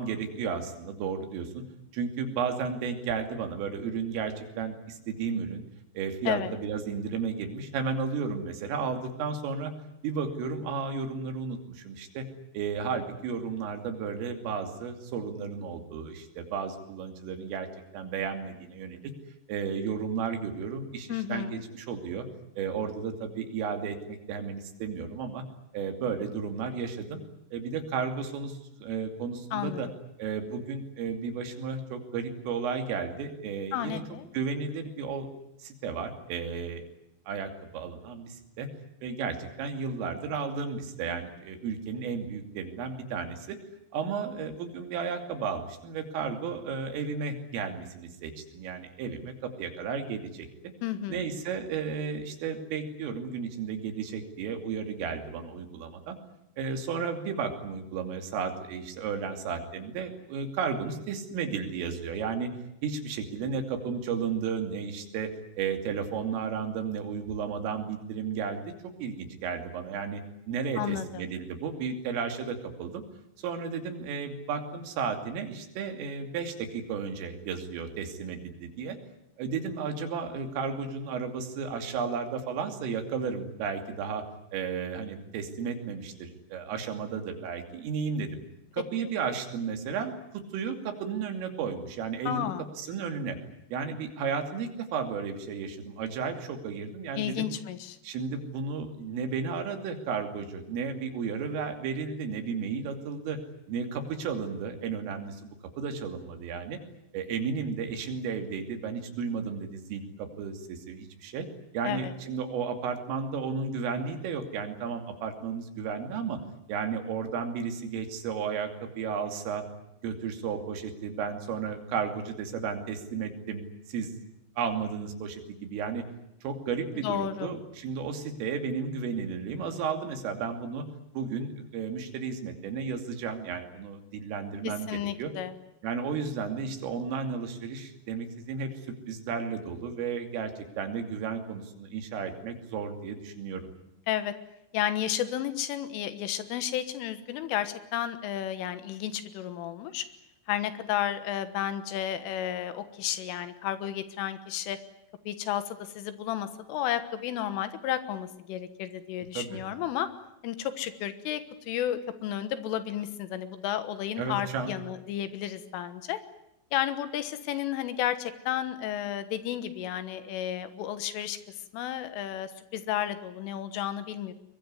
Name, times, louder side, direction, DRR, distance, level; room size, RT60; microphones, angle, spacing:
voice 1, 0.0-1.6 1.9-5.6 6.0-9.7 10.0-12.3 12.5-17.7 17.9-19.1 19.5-22.3 22.6-25.4 25.7-27.2 27.5-29.9 30.2-34.0 34.3-35.3 35.6-36.8 37.3-38.7 39.0-43.6 43.9-50.5 51.1-56.2 56.6-62.5 62.8-68.6 69.0-70.2 70.5-73.0 73.4-79.0 79.4-84.2 84.5-88.4 88.7-92.5 92.7-93.4 93.7-97.5 98.0-103.4 103.7-105.5 105.8-106.8 107.1-111.5 111.7-116.4 116.7-119.6 120.0-123.6 123.9-124.1 124.6-126.0 126.4-130.9 131.2-135.3 135.8-138.7 139.1-143.7 159.4-159.6 164.2-164.7, right 6 dB, 85° right, 5 dB, 5.3 m, -33 dB
voice 2, 21.1-21.6 29.5-29.8 33.7-34.3 50.8-51.3 70.8-71.2 92.3-92.6 97.2-98.0 111.8-112.1 127.0-127.5 134.6-135.5 144.1-144.3 144.7-150.1 150.5-154.8 155.3-160.1 160.4-166.2 166.7-171.4 171.7-174.3, left 11 dB, 80° left, 11 dB, 3.9 m, -32 dB
22.5 x 22.5 x 9.7 m, 0.84 s
omnidirectional pair, 5.7 m